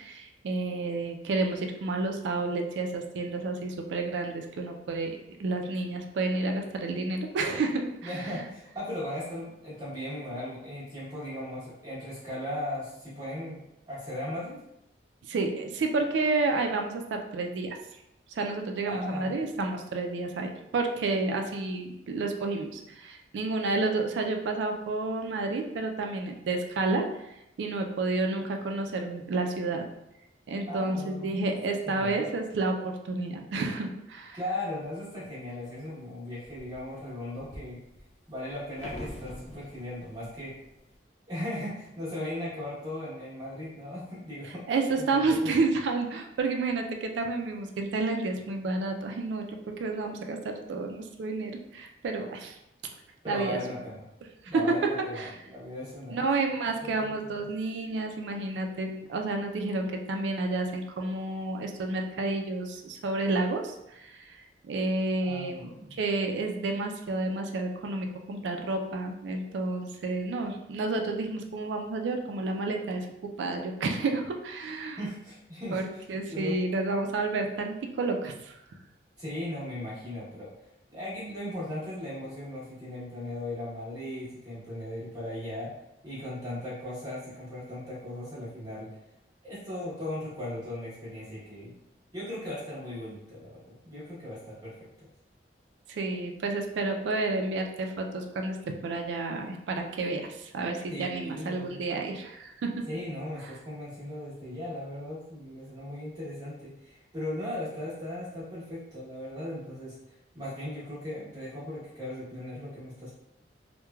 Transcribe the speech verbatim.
Eh, queremos ir como a los outlets y a esas tiendas así súper grandes que uno puede, las niñas pueden ir a gastar el dinero. Ah, pero van a estar eh, también algo, eh, tiempo, digamos, entre escalas, si pueden acceder a Madrid. Sí, sí, porque ahí vamos a estar tres días. O sea, nosotros llegamos a Madrid y Ah, estamos tres días ahí, porque así lo escogimos. Ninguna de los dos, o sea, yo he pasado por Madrid, pero también de escala y no he podido nunca conocer la ciudad. ah, no, Entonces no, eso dije, está esta vez genial. es la oportunidad. Claro, no, eso está genial. Ese es un, un viaje, digamos, redondo que vale la pena, que está súper genial. Más que no se vayan a acabar todo en, en Madrid, ¿no? Digo, Eso estamos entonces, pensando, porque imagínate que también vimos que en Tailandia es muy barato. Ay, no, yo creo que nos vamos a gastar todo nuestro dinero, pero ay, la pero va a vida es valer la pena. Va a valer la pena. La vida es una. No, y más que vamos dos niñas, imagínate, o sea, nos dijeron que también allá hacen como estos mercadillos sobre lagos, Ah, eh, que es demasiado, demasiado económico comprar ropa, entonces, no, nosotros dijimos cómo vamos a llevar como la maleta desocupada, yo creo, porque si solo. nos vamos a volver tantico locas. Sí, no me imagino, pero aquí lo importante es la emoción, ¿no? Si tienen planeado ir a Madrid, si tienen planeado ir para allá, y con tanta cosas y comprar tantas cosas al final, es todo, todo un recuerdo, toda una experiencia que yo creo que va a estar muy bonito, la verdad. Yo creo que va a estar perfecto. Sí, pues espero poder enviarte fotos cuando esté por allá para que veas, a ver si te animas Sí, algún día a ir. sí, no, me estás convenciendo desde ya, la verdad, me suena muy interesante. Pero no, está, está, está perfecto, la verdad. Entonces, más bien yo creo que te dejo para que acabes de planear lo que me estás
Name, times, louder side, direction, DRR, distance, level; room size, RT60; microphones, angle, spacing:
voice 1, 0.0-8.4 15.3-17.8 18.3-27.1 27.6-29.8 30.5-34.4 44.7-49.5 49.8-52.6 53.3-53.6 54.4-54.7 55.1-55.3 56.1-64.4 64.6-75.0 75.7-75.8 76.1-78.6 95.9-102.8, right 3 dB, 85° right, 3 dB, 0.3 m, -30 dB
voice 2, 8.0-14.6 18.8-19.4 30.7-31.4 31.8-32.3 34.3-37.8 38.3-40.6 41.3-44.7 45.0-45.5 53.2-54.0 54.4-56.3 56.8-57.5 65.2-65.9 75.0-76.0 76.3-76.6 79.2-80.5 80.9-85.7 86.0-89.0 89.4-91.7 92.1-94.7 100.9-101.8 102.9-113.1, left 1 dB, 25° right, -10 dB, 0.9 m, -37 dB
sound 1, 34.9-35.7 36.2-41.0, left 1 dB, 40° left, 0.4 m, -46 dB
3.0 x 2.1 x 2.2 m, 0.85 s
head